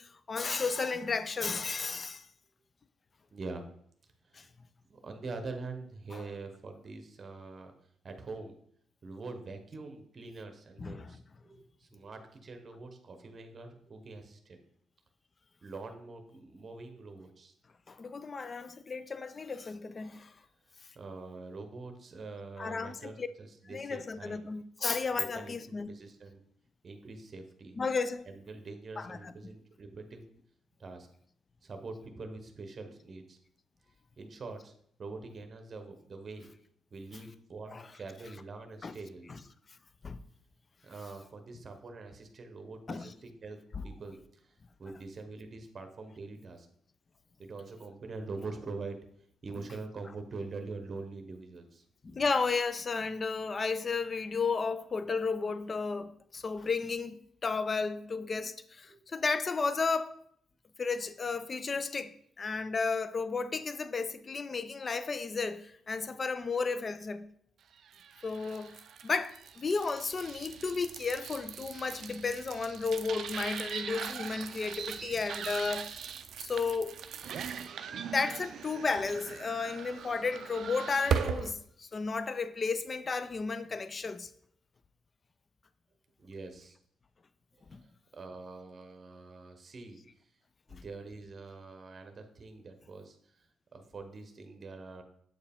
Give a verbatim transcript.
on social interactions. Yeah. On the other hand, here for these uh, at home, robot vacuum cleaners and mops, smart kitchen robots, coffee maker, cooking assistant, lawn mo- mowing robots, देखो तुम आराम से plate चम्मच नहीं रख सकते थे। uh, robots uh, आराम से प्लेट maintenance they नहीं रख save सकते थे time, तुम, सारी आवाज आती है automatic इसमें। food assistant, increase safety, भाग ऐसे। handle dangerous and पागल आदमी। repetitive repetitive tasks, support people with special needs. In short, robotic enhance the, the way we live, work, travel, learn, and stay healthy. Uh, for this support and assistant, robot assisting help people with disabilities perform daily tasks. It also competent robots provide emotional comfort to elderly or lonely individuals. Yeah, oh yes, and uh, I saw a video of hotel robot. Uh, so bringing towel to guest. So that's a, was a fridge, uh, futuristic, and uh, robotic is a basically making life a easier and suffer a more effective. So, but we also need to be careful. Too much depends on robot might reduce human creativity, and uh, so that's a true balance. Uh, in important, robot are tools, so not a replacement. Are human connections. Yes. Uh, see, there is uh, another thing that was uh, for this thing there are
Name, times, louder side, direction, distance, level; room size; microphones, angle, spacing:
voice 1, 0.0-2.3 4.3-4.4 6.1-6.2 10.8-11.1 17.9-20.3 22.6-23.3 23.7-25.9 27.8-28.2 29.0-29.3 37.7-37.8 38.8-38.9 40.0-40.2 42.9-43.1 43.7-43.9 52.0-57.2 57.4-60.1 60.8-67.3 68.2-68.8 69.0-76.1 76.4-77.0 78.1-84.3 87.7-87.8, left 4 dB, 25° left, 0.3 m, -33 dB
voice 2, 3.3-3.7 4.3-4.5 4.9-7.7 8.0-8.5 9.0-14.6 15.6-17.5 20.9-24.5 25.1-25.6 25.9-26.4 26.8-27.8 28.3-30.2 30.8-31.1 31.6-33.4 34.2-34.7 35.0-36.5 36.9-39.4 40.8-43.6 43.8-46.7 47.4-49.0 49.4-51.8 58.9-59.0 86.2-86.8 87.7-87.9 88.1-90.0 90.7-93.2 93.7-95.0, right 3 dB, 30° right, 0.8 m, -44 dB
sound 1, 67.9-81.5, right 7 dB, 55° right, 0.4 m, -39 dB
7.8 x 4.6 x 3.5 m
cardioid pair, 160°, 0 cm